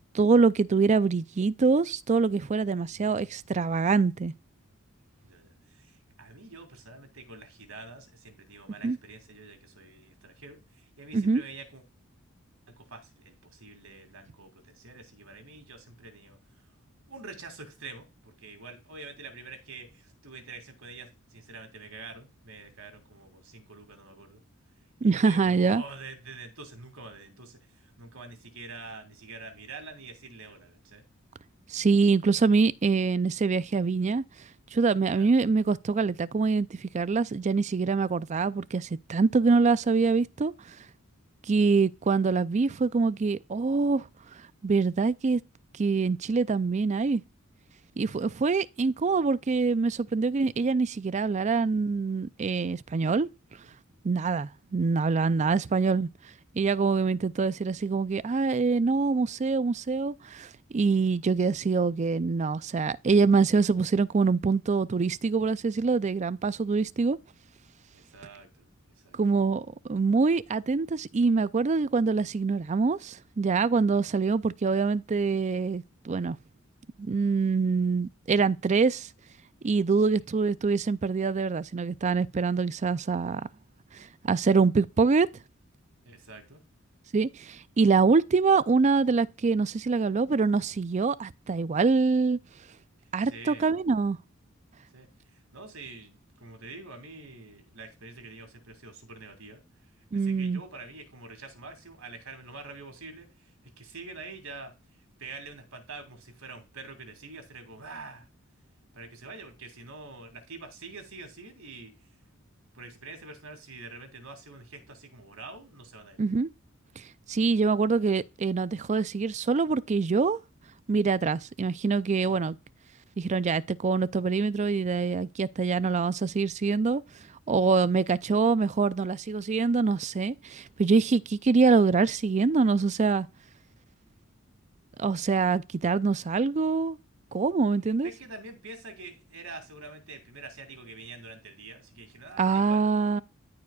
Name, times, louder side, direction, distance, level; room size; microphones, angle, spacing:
voice 1, 0.1-4.3 8.8-9.0 11.1-11.4 25.0-25.8 31.7-34.2 34.7-40.5 41.5-44.1 44.6-45.4 45.8-47.2 48.0-53.3 54.0-56.1 56.6-67.2 69.1-76.4 77.0-79.1 79.6-83.4 83.9-85.3 87.1-92.4 93.1-94.2 100.1-100.6 116.2-116.5 117.3-120.4 120.9-122.6 123.2-127.0 127.5-133.3 135.0-137.0 137.3-138.1 142.4-143.2, right 4 dB, 35° right, 0.4 m, -25 dB
voice 2, 2.7-3.3 5.2-11.8 12.7-16.4 17.1-24.4 25.0-31.1 35.1-35.3 48.2-48.3 67.9-68.7 69.0-69.2 73.7-74.0 80.1-80.2 86.0-86.6 93.2-93.6 94.9-99.6 100.1-103.5 103.8-104.7 105.2-108.3 108.9-111.9 112.7-116.2 138.0-142.8, right 3 dB, 85° right, 2.5 m, -46 dB
13.5 x 4.9 x 2.4 m
head